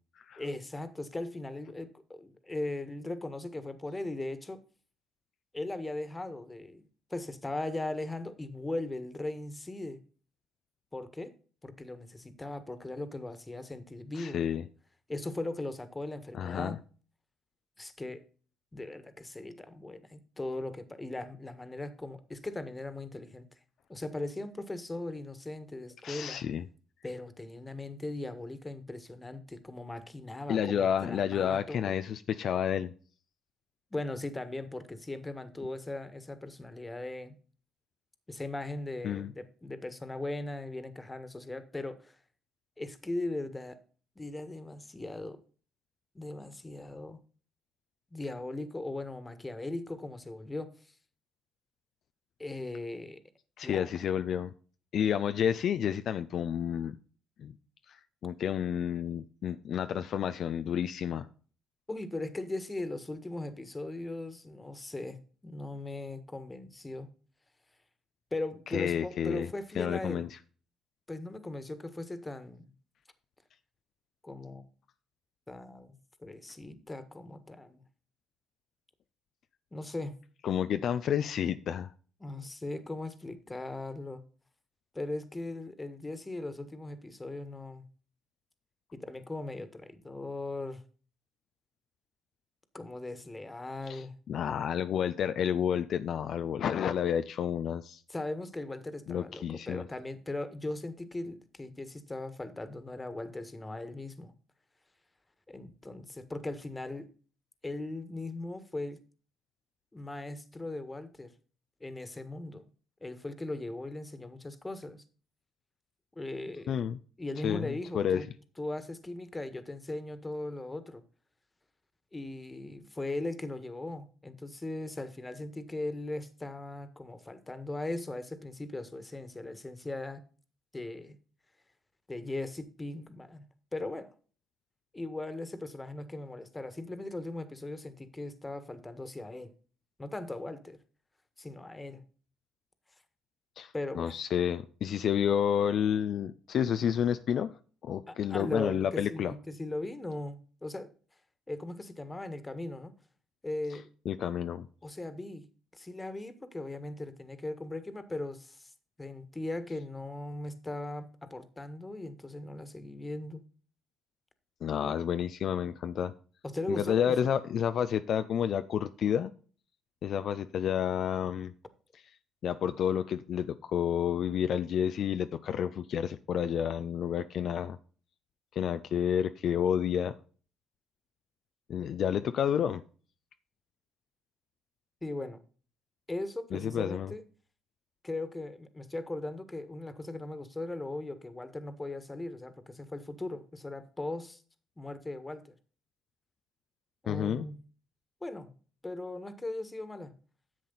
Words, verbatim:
Exacto, es que al final él, él- él reconoce que fue por él y de hecho él había dejado de, pues se estaba ya alejando y vuelve, él reincide. ¿Por qué? Porque lo necesitaba, porque era lo que lo hacía sentir vivo. Sí, Eso fue lo que lo sacó de la enfermedad. ajá, Es que de verdad que serie tan buena y todo lo que... pa- Y la, la manera como... Es que también era muy inteligente. O sea, parecía un profesor inocente de escuela, sí. pero tenía una mente diabólica impresionante, como Y le maquinaba, como ayudaba, le ayudaba tramaba a que nadie todo. sospechaba de él. Bueno, sí, también, porque siempre mantuvo esa, esa personalidad de... Esa imagen de, Mm. de, de persona buena y bien encajada en la sociedad, pero es que de verdad era demasiado, demasiado diabólico o bueno, maquiavélico como se volvió. Eh, Sí, así se la, volvió. Y digamos, Jesse, Jesse también tuvo un, un que un- un- una transformación durísima. uy, pero es que el Jesse de los últimos episodios, no sé, no me convenció. Pero, pero, Que, supo- pero que, fue que no fiel le a él. convenció. Pues no me convenció que fuese tan, como, tan fresita, como tan, no sé, Como que tan fresita. no sé cómo explicarlo. Pero es que el, el Jesse de los últimos episodios no. Y también como medio traidor, como desleal. Nah, el Walter, el Walter, no, el Walter ya le había hecho unas Sabemos que el Walter estaba loco, pero loquísimas. también, pero yo sentí que, que Jesse estaba faltando, no era a Walter, sino a él mismo. Entonces, porque al final él mismo fue el maestro de Walter en ese mundo. Él fue el que lo llevó y le enseñó muchas cosas. Eh, Mm, y él mismo le sí, se dijo, podría tú, decir. tú haces química y yo te enseño todo lo otro. Y fue él el que lo llevó. Entonces, al final sentí que él estaba como faltando a eso, a ese principio, a su esencia, la esencia de, de Jesse Pinkman. Pero bueno, igual ese personaje no es que me molestara. Simplemente que en los últimos episodios sentí que estaba faltando hacia él. No tanto a Walter, sino a él. Pero No bueno, sé. ¿Y si se vio el... Sí, eso sí es un spin-off? ¿O qué a, es a lo... Bueno, lo la que sí, película, que sí lo vi, no. O sea, eh, ¿cómo es que se llamaba? En el camino, ¿no? Eh, El Camino. O sea, vi, sí la vi porque obviamente le tenía que ver con Breaking Bad, pero s- sentía que no me estaba aportando y entonces no la seguí viendo. No, es buenísima, me encanta. ¿A usted le Me encanta gustó? ya ver Us- esa, esa faceta como ya curtida, esa faceta ya, mm, ya por todo lo que le tocó vivir al Jesse, le toca refugiarse por allá en un lugar que nada, que nada que ver, que odia. Eh, Ya le toca duro. Sí, bueno, eso Ese pedazo no. precisamente creo que me me estoy acordando que una de las cosas que no me gustó era lo obvio que Walter no podía salir, o sea, porque ese fue el futuro, eso era post muerte de Walter. Ujú. Um, bueno, pero no es que haya sido mala.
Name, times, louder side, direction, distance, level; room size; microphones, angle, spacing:
voice 1, 0.4-4.6 5.5-10.0 10.9-11.3 11.6-14.4 15.1-16.8 17.8-18.2 18.7-23.5 23.9-26.4 27.0-31.9 33.9-37.4 38.3-42.1 42.8-43.8 44.1-45.4 46.1-47.2 48.1-50.7 52.4-53.2 53.6-53.9 61.9-65.2 65.4-67.1 68.3-70.3 71.1-72.7 74.2-74.6 75.5-77.8 79.7-80.2 82.2-84.2 84.9-87.9 88.9-90.8 92.7-94.1 98.1-104.3 105.5-107.1 107.6-109.0 109.9-111.3 111.8-112.7 113.0-115.0 116.1-116.8 117.2-118.3 118.6-121.0 122.1-130.2 130.7-131.2 132.1-133.4 133.7-134.1 134.9-139.5 140.0-140.8 141.4-142.0 143.7-144.1 148.1-150.9 151.5-152.9 153.4-153.9 154.8-155.5 155.7-158.7 159.0-163.4 164.8-164.9 166.4-167.3 185.0-185.4 186.1-187.2 188.0-194.4 194.8-195.5 197.0-197.6 198.2-198.5 198.8-200.1, left 2 dB, 20° left, 1.6 m, -39 dB
voice 2, 14.2-14.6 16.3-16.8 26.0-26.6 30.5-32.9 39.0-39.3 53.6-54.5 54.9-57.0 57.4-57.5 57.9-61.3 68.7-69.5 69.8-70.3 80.4-81.9 93.9-98.0 99.1-99.9 116.7-117.0 117.4-117.7 117.9-118.2 143.6-147.5 147.8-149.3 154.1-154.7 164.6-166.1 166.7-169.3 170.0-171.5 172.4-177.8 178.5-180.1 181.7-182.8 186.5-187.1 197.1-197.5, left 9 dB, 60° left, 0.5 m, -30 dB
10.5 x 7.5 x 4.0 m
hypercardioid pair, 55°, 0 cm